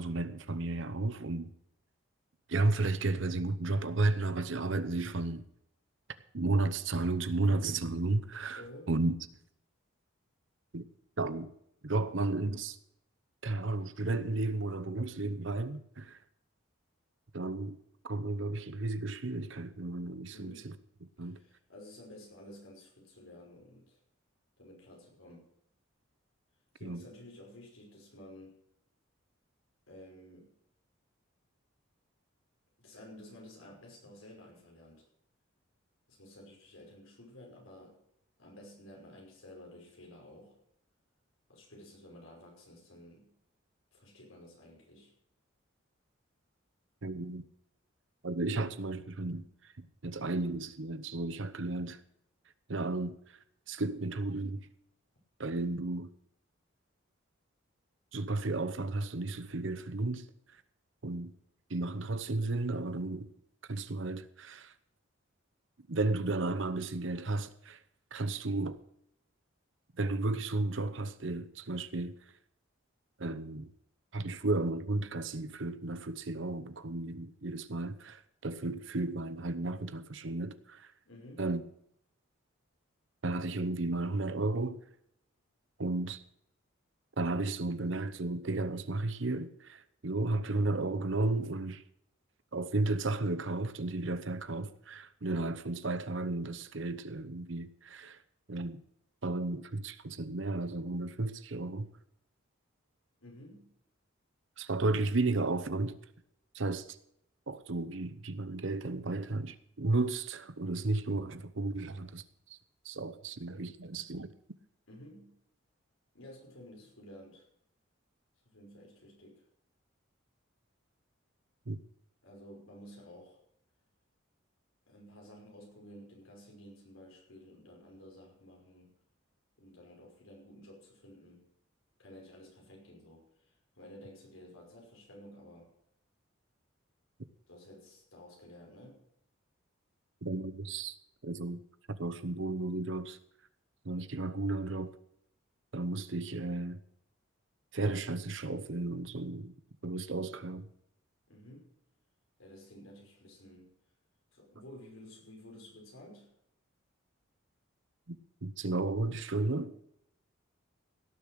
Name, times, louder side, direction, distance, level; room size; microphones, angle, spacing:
voice 1, 0.0-1.5 2.5-5.5 6.3-8.6 8.9-9.2 10.7-10.9 11.2-11.5 11.8-12.8 13.4-16.2 17.3-20.8 21.0-21.4 26.8-27.0 47.0-47.4 48.2-52.0 52.7-53.4 53.7-54.7 55.4-56.1 58.1-60.3 61.0-61.3 61.7-63.3 63.7-64.7 65.9-67.8 68.1-68.8 69.9-72.2 73.2-73.7 74.1-80.9 81.4-81.6 83.2-84.8 85.8-86.2 87.2-91.8 92.5-98.2 98.5-98.8 99.2-101.9 104.6-106.0 106.5-107.0 107.5-112.6 112.8-114.3 121.7-121.8 140.2-141.0 141.2-141.6 141.9-143.2 143.8-145.0 145.7-146.8 147.7-149.5 149.8-150.7 158.1-159.7, right 2 dB, 65° right, 0.9 m, -33 dB
voice 2, 8.5-8.9 20.3-20.7 21.2-24.0 24.6-25.5 26.8-28.6 29.9-30.5 32.8-35.1 36.1-38.0 38.4-40.6 41.5-43.3 43.9-45.1 81.1-81.4 103.2-103.7 114.9-115.3 116.1-117.5 118.4-119.5 122.2-123.4 124.9-128.9 129.6-131.4 132.0-135.7 137.5-139.0 151.3-151.7 152.4-153.7 154.3-156.3, left 1 dB, 80° left, 5.5 m, -52 dB
17.0 x 7.0 x 6.4 m
head